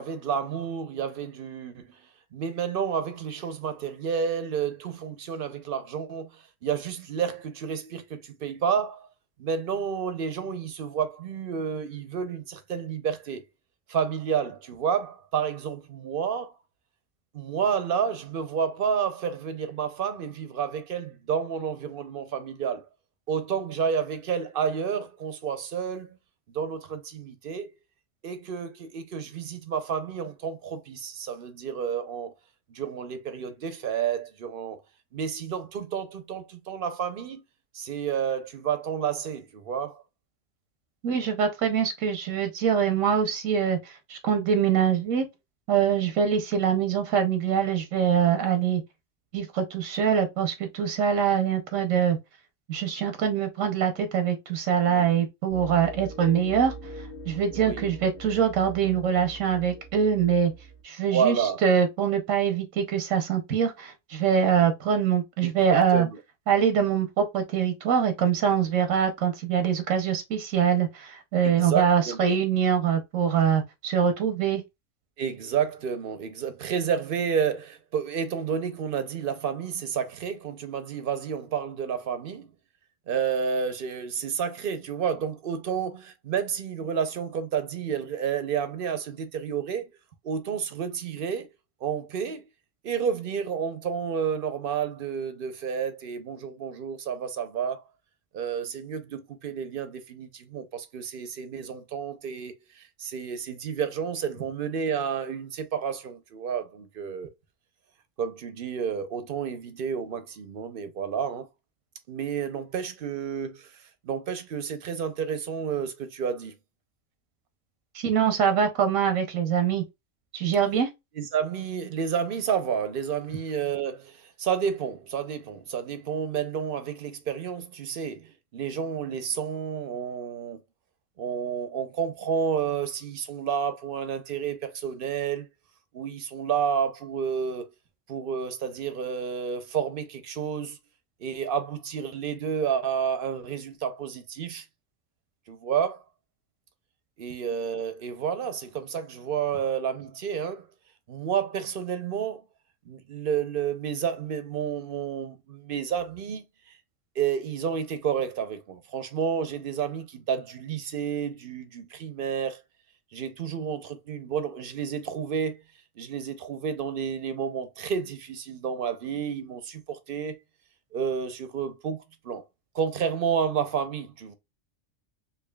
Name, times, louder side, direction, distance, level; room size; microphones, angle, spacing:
voice 1, 0.0-2.0 2.3-9.1 9.4-13.4 13.9-16.5 17.3-22.9 23.3-26.2 26.5-27.7 28.2-32.3 32.7-34.8 35.1-37.4 37.7-40.0 54.9-55.2 57.5-57.9 61.1-61.6 65.4-66.2 71.4-72.4 75.2-82.5 83.1-89.9 90.2-91.5 91.8-92.5 92.8-97.8 98.3-107.3 108.2-111.5 112.1-116.5 121.1-130.6 131.2-135.5 135.9-137.7 138.1-140.8 141.2-144.6 145.5-146.0 147.2-150.7 151.1-152.4 152.9-156.8 157.2-162.6 163.1-165.6 166.0-170.3 170.9-172.4 172.7-174.4, right 7 dB, 55° right, 0.7 m, -30 dB
voice 2, 41.0-45.3 45.7-48.8 49.3-52.2 52.7-56.7 57.3-60.5 60.8-61.4 61.6-66.1 66.5-74.6 117.9-119.8 120.3-120.9, right 8 dB, 90° right, 1.1 m, -24 dB
sound 1, 55.5-60.8, right 2 dB, 35° left, 0.8 m, -42 dB
4.6 x 2.9 x 2.2 m
omnidirectional pair, 1.3 m